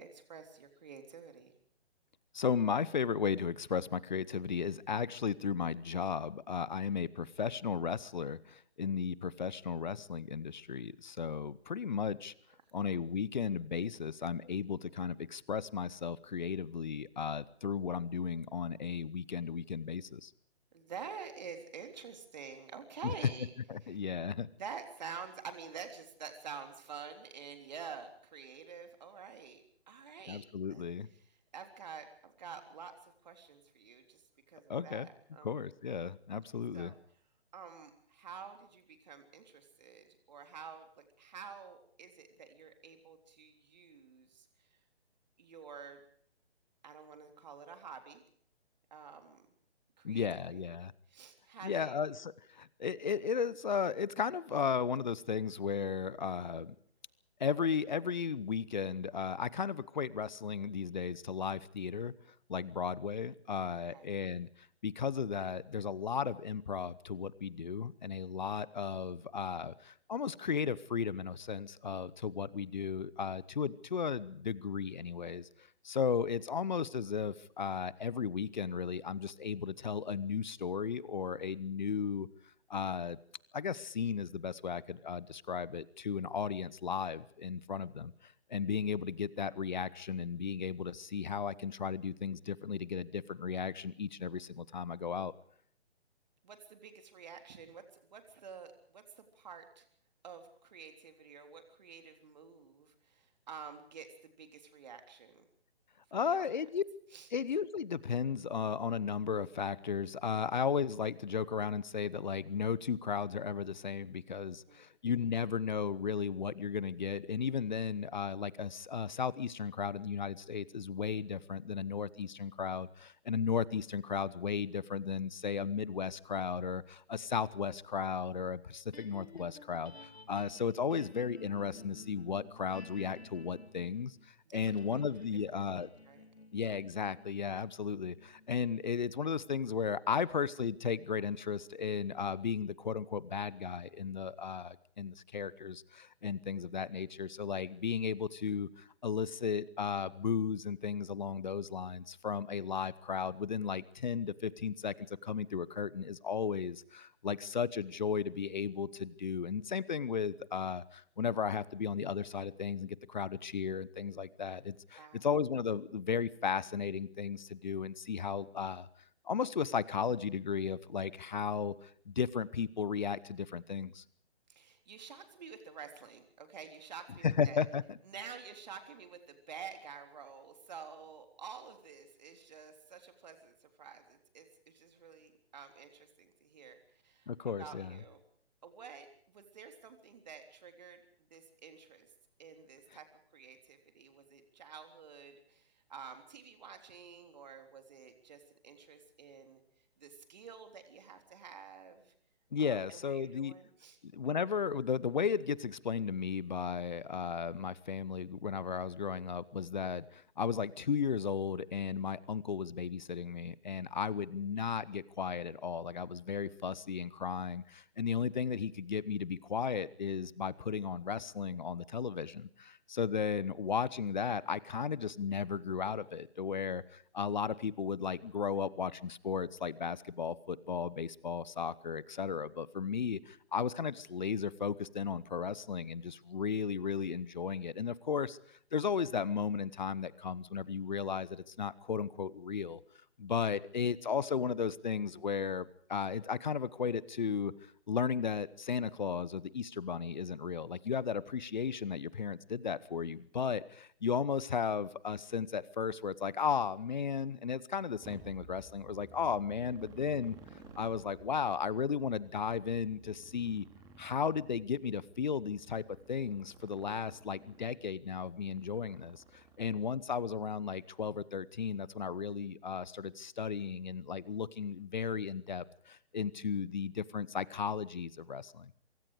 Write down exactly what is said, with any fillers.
express your creativity? So, my favorite way to express my creativity is actually through my job. Uh, I am a professional wrestler in the professional wrestling industry. So, pretty much on a weekend basis, I'm able to kind of express myself creatively uh, through what I'm doing on a weekend to weekend basis. That is interesting. Okay. Yeah. That sounds, I mean, that just that sounds fun and yeah, creative. All right. All right. Absolutely. I've got I've got lots of questions for you just because of Okay. that. Of Um course. Yeah. Absolutely. so um how did you become interested, or how, like, how is it that you're able to use your, I don't want to call it a hobby, um Yeah. creativity? Yeah. How do Yeah, you uh, so it it it is, uh, it's kind of, uh, one of those things where, uh, every every weekend, uh, I kind of equate wrestling these days to live theater, like Broadway, uh, Okay. and because of that, there's a lot of improv to what we do and a lot of, uh, almost creative freedom in a sense of to what we do, uh, to a to a degree anyways. So it's almost as if uh, every weekend, really, I'm just able to tell a new story or a new, uh, I guess, scene is the best way I could uh, describe it to an audience live in front of them. And being able to get that reaction and being able to see how I can try to do things differently to get a different reaction each and every single time I go out. What's the biggest reaction? What's what's the what's the part of creativity, or what creative move um, gets the biggest reaction from the Uh, it u audience? it usually depends, uh, on a number of factors. Uh, I always like to joke around and say that, like, no two crowds are ever the same because Mhm. you never know really what you're gonna get, and even then, uh, like, a s a southeastern crowd in the United States is way different than a northeastern crowd, and a northeastern crowd's way different than, say, a Midwest crowd or a Southwest crowd or a Pacific Northwest crowd. Uh, so it's always very interesting to see what crowds react to what things, and Different one people of for the, different uh things, right? yeah, exactly. Yeah, absolutely. And it, it's one of those things where I personally take great interest in uh, being the quote unquote bad guy in the uh, in the characters and things of that nature. So like being able to elicit uh, boos and things along those lines from a live crowd within like ten to fifteen seconds of coming through a curtain is always like such a joy to be able to do. And same thing with uh, whenever I have to be on the other side of things and get the crowd to cheer and things like that. It's it's Wow. always one of the the very fascinating things to do and see how, uh, almost to a psychology degree of like how different people react to different things. You shocked me with the wrestling, okay? You shocked me with that. Now you're shocking me with the bad guy role. So all of this is just such a pleasant surprise. It's it's it's just really um, interesting to hear Of course, about yeah. you. What was there something that triggered this interest in this type of creativity? Was it childhood um, T V watching, or was it just an interest in the skill that you have to have um, Yeah, and what so you're the doing? whenever the the way it gets explained to me by, uh, my family whenever I was growing up was that I was, like, two years old and my uncle was babysitting me, and I would not get quiet at all, like, I was very fussy and crying, and the only thing that he could get me to be quiet is by putting on wrestling on the television. So then watching that, I kinda just never grew out of it to where a lot of people would like grow up watching sports like basketball, football, baseball, soccer, et cetera. But for me, I was kind of just laser focused in on pro wrestling and just really, really enjoying it. And of course, there's always that moment in time that comes whenever you realize that it's not quote unquote real. But it's also one of those things where uh, it, I kind of equate it to learning that Santa Claus or the Easter Bunny isn't real. Like you have that appreciation that your parents did that for you, but you almost have a sense at first where it's like, oh man. And it's kind of the same thing with wrestling. It was like, oh man. But then I was like, wow, I really want to dive in to see how did they get me to feel these type of things for the last like decade now of me enjoying this. And once I was around like twelve or thirteen, that's when I really uh, started studying and like looking very in depth into the different psychologies of wrestling.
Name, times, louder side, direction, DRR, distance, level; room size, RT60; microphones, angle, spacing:
voice 1, 0.0-1.6 20.7-23.5 23.8-23.9 24.4-30.4 30.7-30.8 31.1-35.6 36.7-37.0 37.5-44.7 45.4-46.0 46.8-48.2 48.9-49.5 50.0-50.3 50.5-50.6 51.1-52.1 63.9-64.1 96.4-99.9 100.2-105.5 106.1-106.6 107.1-107.3 114.5-114.8 134.5-135.0 135.7-136.2 165.0-165.3 174.5-177.6 178.0-188.2 188.6-192.1 192.4-193.1 193.3-199.6 200.0-202.1 202.6-204.0, right 6 dB, 40° right, 6 dB, 3.5 m, -49 dB
voice 2, 2.3-12.3 12.7-20.3 23.0-23.1 23.7-24.5 30.3-31.1 34.7-35.1 35.4-36.9 50.0-50.9 51.6-56.7 57.4-62.1 62.5-64.5 64.8-75.5 75.8-82.3 82.7-83.2 83.5-95.3 106.1-106.8 107.3-134.2 134.5-135.9 136.5-168.9 169.2-174.0 177.2-177.8 187.3-188.0 202.5-203.5 204.1-242.8 243.2-247.5 247.9-260.4 260.8-263.7 264.0-278.7, left 6 dB, 45° left, 21 dB, 0.9 m, -35 dB
sound 1, 128.9-141.2, left 3 dB, 70° left, 3.0 m, -54 dB
Motorcycle, 258.0-270.1, right 4 dB, 10° right, 2.4 m, -56 dB
24.5 x 23.0 x 4.8 m, 0.63 s
figure-of-eight pair, 140°, 33 cm